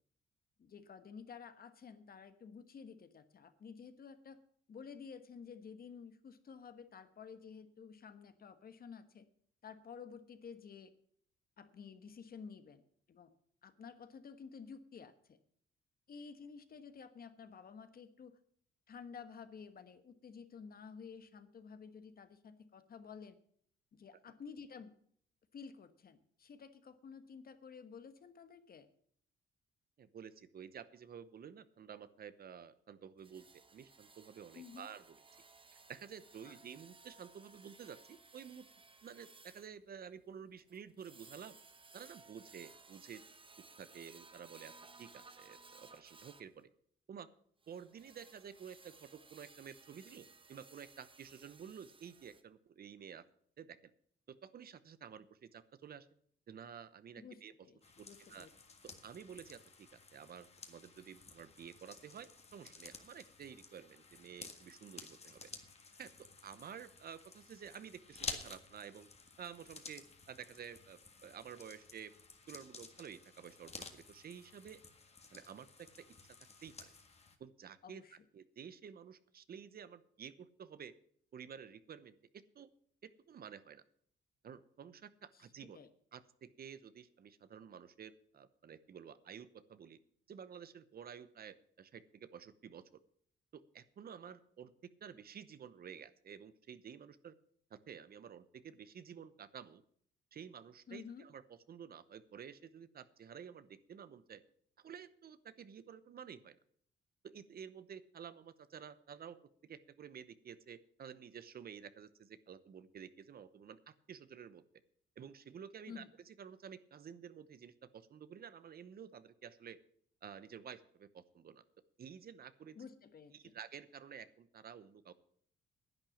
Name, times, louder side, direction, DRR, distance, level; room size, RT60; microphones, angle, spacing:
voice 1, 0.6-4.4 4.7-9.3 9.6-10.9 11.6-12.8 13.1-13.3 13.6-15.4 16.1-18.4 18.9-23.4 23.9-24.9 25.5-28.9 34.5-34.9 36.4-36.6 57.2-58.5 77.8-78.2 85.3-85.9 100.9-101.3 115.9-116.1 122.7-123.5, left 6 dB, 50° left, 11 dB, 1.3 m, -52 dB
voice 2, 30.0-35.2 35.7-38.6 39.0-41.6 41.9-43.2 43.8-44.7 45.0-46.7 47.1-47.3 47.7-53.2 53.6-53.9 54.3-56.1 56.5-57.5 58.0-58.5 58.8-65.5 66.0-69.1 69.4-72.1 72.5-74.8 75.3-75.9 76.6-76.9 77.4-80.9 81.3-82.7 83.0-83.8 84.4-85.8 86.1-90.0 90.3-93.0 93.5-94.7 95.0-97.4 97.7-99.8 100.3-101.4 101.7-104.4 104.8-106.6 107.2-114.6 115.2-119.8 120.2-121.6 122.0-122.8 123.3-125.1, right 7 dB, 50° right, 14 dB, 0.9 m, -52 dB
sound 1, 33.2-46.5 47.6-52.4, right 4 dB, 25° right, 1.2 m, -60 dB
sound 2, 57.8-77.4, left 4 dB, 30° left, 1.8 m, -52 dB
10.5 x 8.9 x 7.1 m, 0.63 s
cardioid pair, 90°, 20 cm